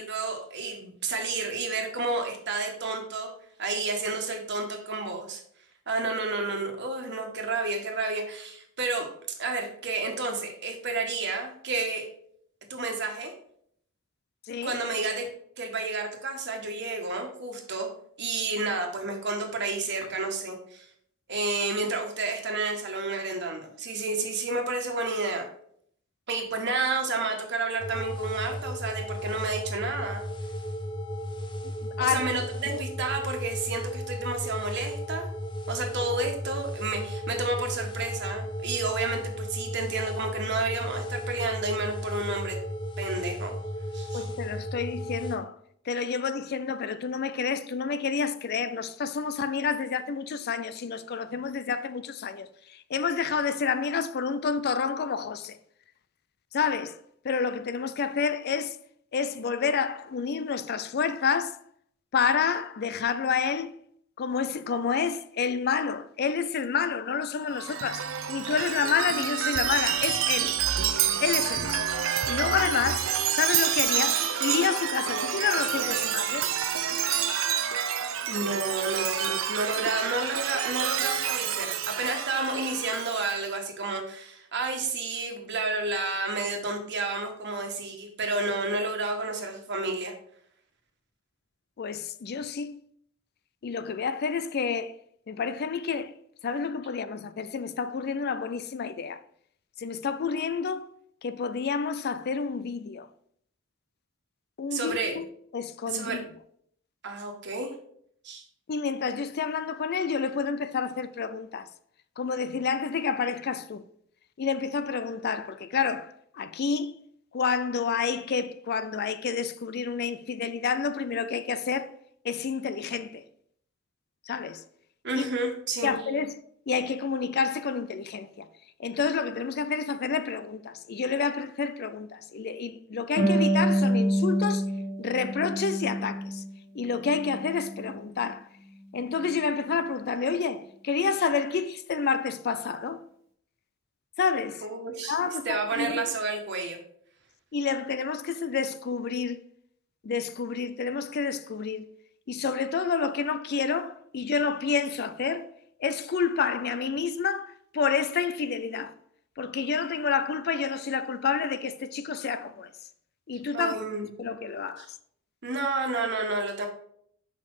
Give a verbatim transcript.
y salir y ver cómo está de tonto ahí haciéndose el tonto con vos. Ah, no, no, no, no, no, uy, no, qué rabia, qué rabia. Pero, a ver, que entonces, esperaría que tu mensaje, ¿sí? Cuando me digas de que él va a llegar a tu casa, yo llego justo y nada, pues me escondo por ahí cerca, no sé, eh, mientras ustedes están en el salón merendando. Sí, sí, sí, sí, me parece buena idea. Y pues nada, o sea, me va a tocar hablar también con Marta, o sea, de por qué no me ha dicho nada. O sea, me noto despistada porque siento que estoy demasiado molesta. O sea, todo esto me, me toma por sorpresa. Y obviamente, pues sí, te entiendo, como que no deberíamos estar peleando, y menos por un hombre pendejo. Pues te lo estoy diciendo, te lo llevo diciendo, pero tú no me crees, tú no me querías creer. Nosotras somos amigas desde hace muchos años y nos conocemos desde hace muchos años. Hemos dejado de ser amigas por un tontorrón como José, ¿sabes? Pero lo que tenemos que hacer es, es volver a unir nuestras fuerzas para dejarlo a él como es, como es el malo. Él es el malo, no lo somos nosotras. Ni tú eres la mala, ni yo soy la mala. Es él. Él es el malo. Y luego además, ¿sabes lo que haría? Iría a su casa. ¿Tú quieres relación con su madre? No, no, no, no lograba, no lograba, no lograba convencer. Apenas estábamos iniciando algo así como, ay sí, bla, bla, bla, medio tonteábamos, como decir, pero no, no he logrado conocer a su familia. Pues yo sí. Y lo que voy a hacer es que, me parece a mí que, ¿sabes lo que podríamos hacer? Se me está ocurriendo una buenísima idea. Se me está ocurriendo que podríamos hacer un vídeo. Un sobre... vídeo escondido. Sobre... Ah, ok. Y mientras yo esté hablando con él, yo le puedo empezar a hacer preguntas. Como decirle antes de que aparezcas tú. Y le empiezo a preguntar, porque claro, aquí cuando hay que, cuando hay que descubrir una infidelidad, lo primero que hay que hacer es inteligente. ¿Sabes? Uh-huh, y, sí. es, y hay que comunicarse con inteligencia. Entonces lo que tenemos que hacer es hacerle preguntas. Y yo le voy a hacer preguntas. Y, le, y lo que hay que evitar son insultos, reproches y ataques. Y lo que hay que hacer es preguntar. Entonces yo voy a empezar a preguntarle, oye, quería saber qué hiciste el martes pasado. ¿Sabes? Uy, ah, pues te va a poner la soga al cuello. Y le tenemos que descubrir, descubrir, tenemos que descubrir. Y sobre todo lo que no quiero y yo no pienso hacer es culparme a mí misma por esta infidelidad. Porque yo no tengo la culpa y yo no soy la culpable de que este chico sea como es. Y tú tampoco um, espero que lo hagas. No, no, no, no, lo tengo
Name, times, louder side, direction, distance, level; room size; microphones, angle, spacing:
voice 1, 0.0-3.3 3.6-5.4 5.9-9.1 9.4-12.1 12.7-13.3 14.6-15.3 15.6-17.9 18.2-20.9 21.3-25.5 26.3-30.2 32.0-35.3 35.7-42.6 43.0-43.5 43.9-44.3 78.3-90.1 104.7-105.2 105.9-106.2 107.0-107.7 108.2-108.4 125.0-125.9 144.6-145.1 145.4-146.8 163.5-164.0 165.4-166.7, right 3 dB, 60° right, 1.5 m, -30 dB
voice 2, 14.5-14.8 31.6-31.7 32.0-32.2 32.7-32.8 44.1-45.6 45.9-55.6 56.5-57.0 57.2-58.8 59.1-61.6 62.1-63.7 64.2-68.0 68.3-70.6 71.2-71.9 72.3-76.5 91.8-92.8 93.6-94.9 95.3-96.1 96.4-99.2 99.8-100.9 101.2-103.1 104.6-105.3 105.5-106.3 108.7-111.7 112.2-113.8 114.4-116.9 117.3-121.9 122.2-123.2 124.3-124.6 125.2-125.3 125.8-126.3 126.7-128.5 128.8-134.6 135.0-136.4 136.7-138.5 138.9-143.0 144.2-144.6 145.0-146.0 147.5-149.4 150.0-151.9 152.3-155.5 155.8-158.9 159.4-162.7 163.3-163.8 164.2-165.0, left 6 dB, 50° left, 0.4 m, -29 dB
sound 1, 27.8-45.4, equal, 25° left, 0.8 m, -35 dB
Chime, 67.5-83.4, right 9 dB, 80° right, 0.6 m, -28 dB
Harp, 133.2-136.5 136.9-138.0, equal, 35° right, 1.5 m, -27 dB
6.6 x 5.4 x 4.7 m
head